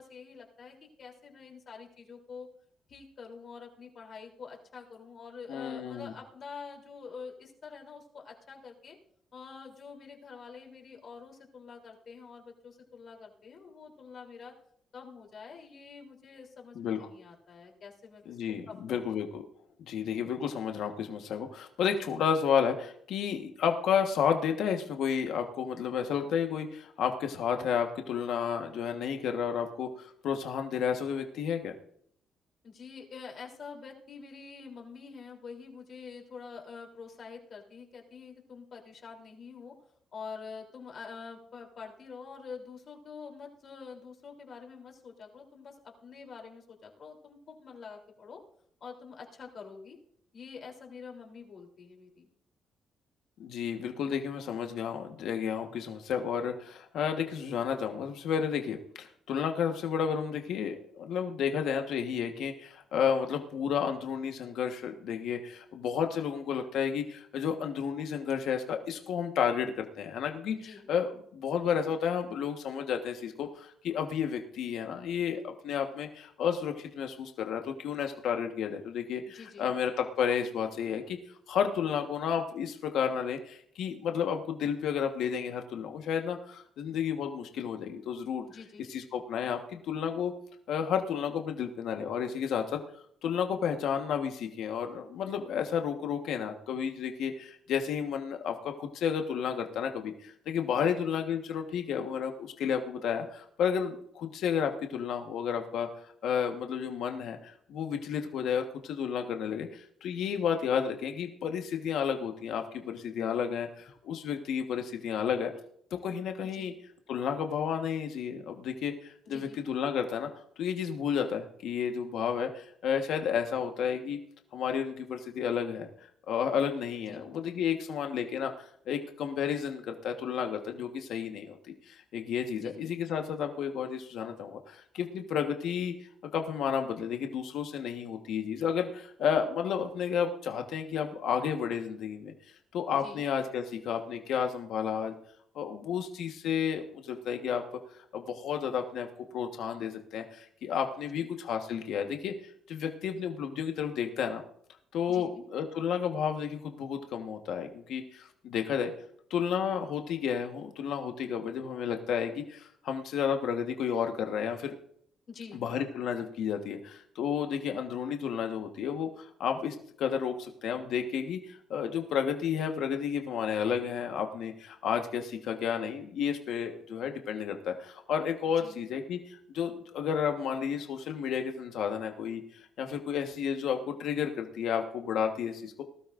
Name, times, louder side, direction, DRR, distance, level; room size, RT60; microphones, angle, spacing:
voice 1, 0.0-2.5 2.9-9.0 9.3-14.5 14.9-18.4 18.7-19.1 22.0-22.2 32.6-39.7 40.1-48.4 48.8-50.0 50.3-52.3 70.6-70.9 79.3-79.7 88.5-88.9 100.8-100.9 116.4-116.7 119.2-119.6 127.1-127.2 132.5-132.9 143.0-143.2 151.1-151.3 155.1-155.4 165.3-165.6 178.6-178.8, left 5 dB, 55° left, 1 dB, 3.3 m, -47 dB
voice 2, 5.5-6.1 16.7-17.0 18.3-19.4 19.8-31.7 53.4-81.2 81.5-88.4 88.9-90.3 90.7-92.8 93.2-105.9 106.2-115.5 116.0-116.7 117.1-120.3 120.6-124.2 124.5-125.9 126.3-131.6 131.9-135.9 136.3-142.3 142.7-145.1 145.5-147.6 148.1-149.1 149.3-154.4 154.9-158.9 159.3-164.7 165.5-182.4 182.8-185.7, left 7 dB, 80° left, 4 dB, 1.3 m, -32 dB
20.0 x 12.5 x 2.6 m, 0.66 s
cardioid pair, 90°, 0 cm